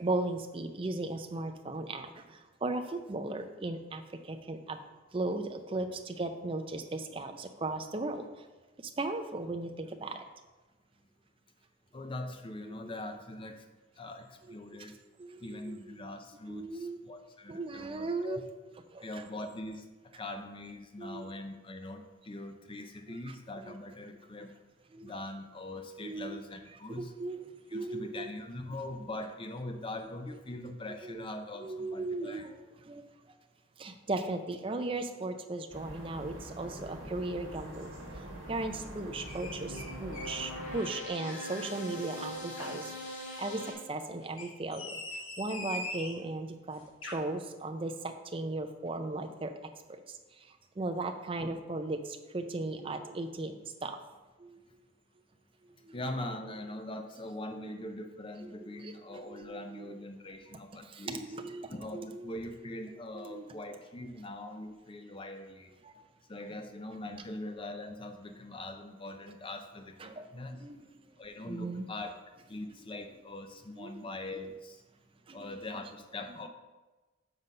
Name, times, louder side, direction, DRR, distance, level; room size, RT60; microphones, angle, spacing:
voice 1, 0.0-4.8 5.1-8.5 8.8-10.2 12.6-12.9 14.5-14.6 15.2-16.1 16.5-17.0 17.5-18.4 18.9-19.2 21.0-21.2 23.1-23.3 24.9-25.1 26.0-26.4 26.9-27.4 27.7-28.3 31.0-31.3 31.6-33.0 33.8-37.9 38.1-43.0 43.4-43.6 43.9-45.0 45.4-49.5 50.5-53.5 53.8-54.0 54.4-54.6 55.9-56.0 57.5-57.9 58.4-59.9 60.8-62.3 63.1-63.6 65.8-65.9 70.0-71.0 71.5-71.9 73.8-74.1 75.3-75.4 76.3-76.5, right 2 dB, 25° right, 6 dB, 0.4 m, -37 dB
voice 2, 11.9-13.6 14.0-14.9 15.4-18.4 19.0-19.8 20.2-24.5 25.0-27.1 27.7-32.5 55.9-61.2 61.7-65.7 66.3-70.6 71.2-72.1 72.5-74.8 75.3-76.5, left 1 dB, 25° left, 6 dB, 0.5 m, -42 dB
sound 1, 35.7-40.8, right 1 dB, 70° right, 1.4 m, -44 dB
sound 2, 39.2-43.7, left 1 dB, 60° left, 2.3 m, -42 dB
sound 3, 39.3-40.4 40.8-41.7 42.1-42.8 44.2-46.2 46.8-47.2, left 2 dB, 90° left, 1.2 m, -42 dB
7.2 x 3.9 x 5.4 m, 1.2 s
head